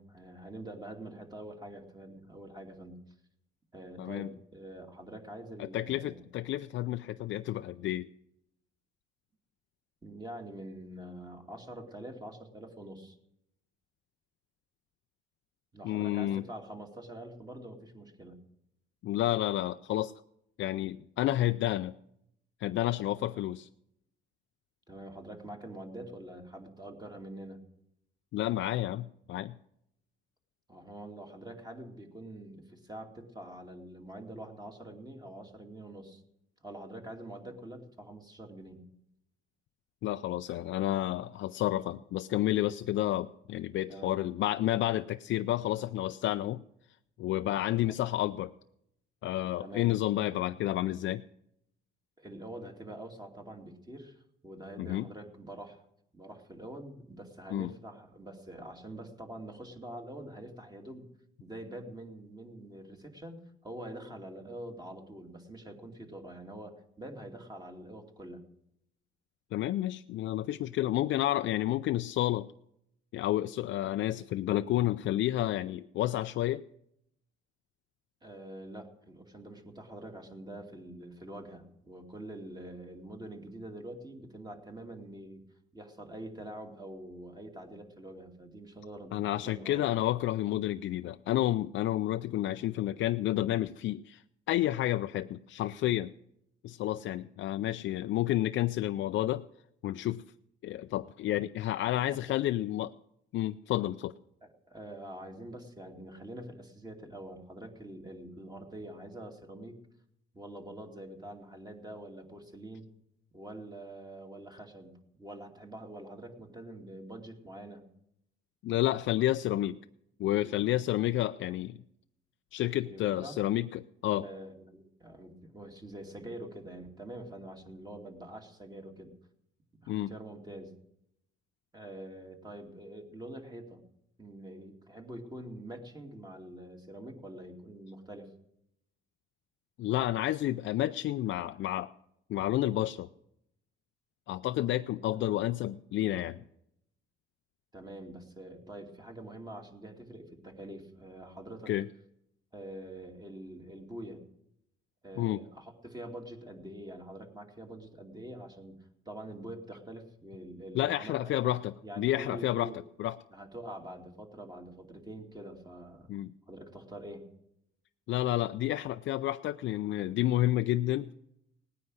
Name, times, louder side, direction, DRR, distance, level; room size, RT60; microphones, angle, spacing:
voice 1, 0.0-3.0 3.7-6.2 10.0-13.2 15.7-18.4 24.9-27.6 30.7-36.2 36.6-38.9 43.9-44.1 47.9-48.0 49.6-49.9 52.2-55.8 56.1-61.1 61.4-63.4 63.6-68.4 78.2-85.4 85.7-90.0 102.1-102.3 104.4-109.8 110.3-112.9 113.3-117.8 122.8-123.4 124.2-129.1 129.8-130.7 131.7-133.8 134.2-138.3 147.7-151.7 152.5-154.2 155.0-158.7 159.1-161.5 161.8-162.8 163.3-166.1 166.5-167.2, right 1 dB, 20° right, 2 dB, 2.5 m, -45 dB
voice 2, 4.0-4.3 5.6-8.1 15.8-16.4 19.0-20.1 20.6-21.9 22.6-23.7 28.3-29.6 40.0-46.6 47.2-48.5 49.2-51.2 54.8-55.1 57.5-57.7 69.5-72.5 73.1-76.6 89.1-96.1 96.6-99.5 99.8-100.2 100.6-102.9 103.3-104.1 118.6-119.8 120.2-121.8 122.5-124.3 129.9-130.1 139.8-141.9 142.3-143.1 144.3-146.4 151.7-151.9 155.2-155.4 160.7-162.7 163.0-163.2 166.1-166.3 168.1-171.1, left 14 dB, 70° left, 9 dB, 0.4 m, -30 dB
18.0 x 9.6 x 6.4 m, 0.77 s
cardioid pair, 90°, 20 cm